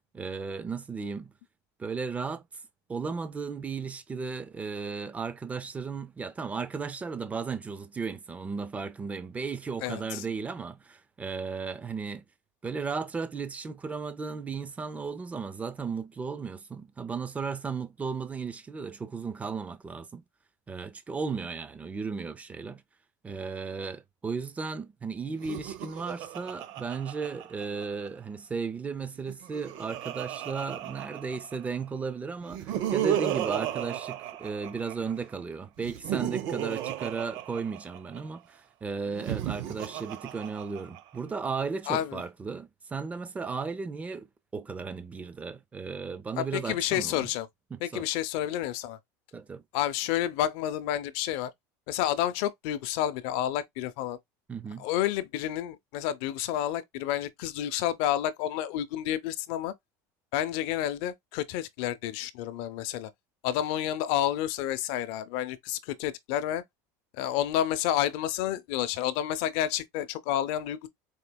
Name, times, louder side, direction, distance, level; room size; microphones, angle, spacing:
voice 1, 0.1-1.3 1.8-2.4 2.9-12.2 12.6-20.2 20.7-22.8 23.2-47.3 47.7-48.1 49.3-49.6 54.5-54.9, right 5 dB, 15° right, 0.4 m, -35 dB
voice 2, 9.8-10.2 41.9-42.2 46.4-47.5 47.8-49.0 49.7-51.5 51.9-54.2 54.8-59.7 60.3-63.1 63.4-66.6 67.1-70.9, left 12 dB, 65° left, 0.6 m, -30 dB
Laughter, 25.3-28.1 29.2-31.8 32.4-35.1 35.8-38.2 39.1-41.2, right 11 dB, 55° right, 0.7 m, -34 dB
4.3 x 2.7 x 2.2 m
supercardioid pair, 120°, 9 cm